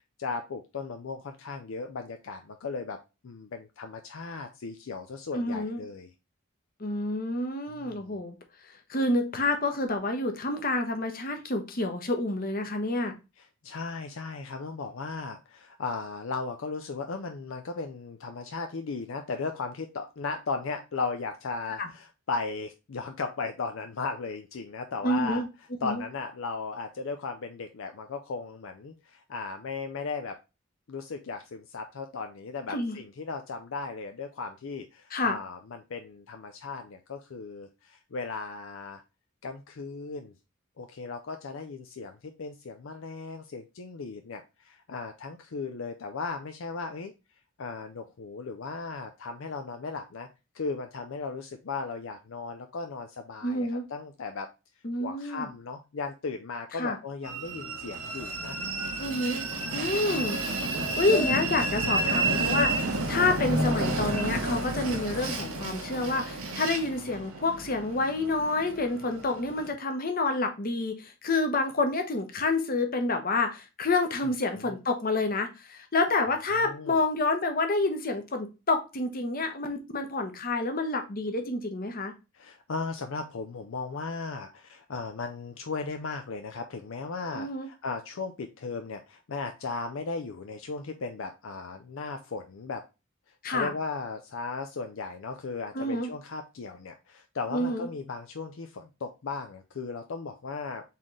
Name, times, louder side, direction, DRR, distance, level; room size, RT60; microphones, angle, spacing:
voice 1, 0.2-3.0 3.2-6.1 7.7-8.1 13.6-25.4 25.8-30.4 30.9-39.0 39.4-40.3 40.8-47.1 47.6-50.3 50.5-54.5 55.0-58.6 59.6-59.8 63.1-63.3 74.5-74.7 76.6-77.0 82.3-92.8 93.5-100.8, left 4 dB, 65° left, 6 dB, 0.5 m, -36 dB
voice 2, 5.3-5.8 6.8-8.4 8.9-13.1 21.8-21.9 25.0-25.5 25.8-26.0 32.7-33.0 35.1-35.4 53.4-53.8 54.8-55.5 56.8-57.0 59.0-59.4 59.7-60.4 61.0-82.1 87.3-87.7 93.4-93.7 95.7-96.1 97.5-97.9, left 2 dB, 40° left, 6 dB, 0.9 m, -28 dB
Train, 57.2-69.7, right 2 dB, 80° right, 1.3 m, -30 dB
4.2 x 3.7 x 3.1 m, 0.28 s
head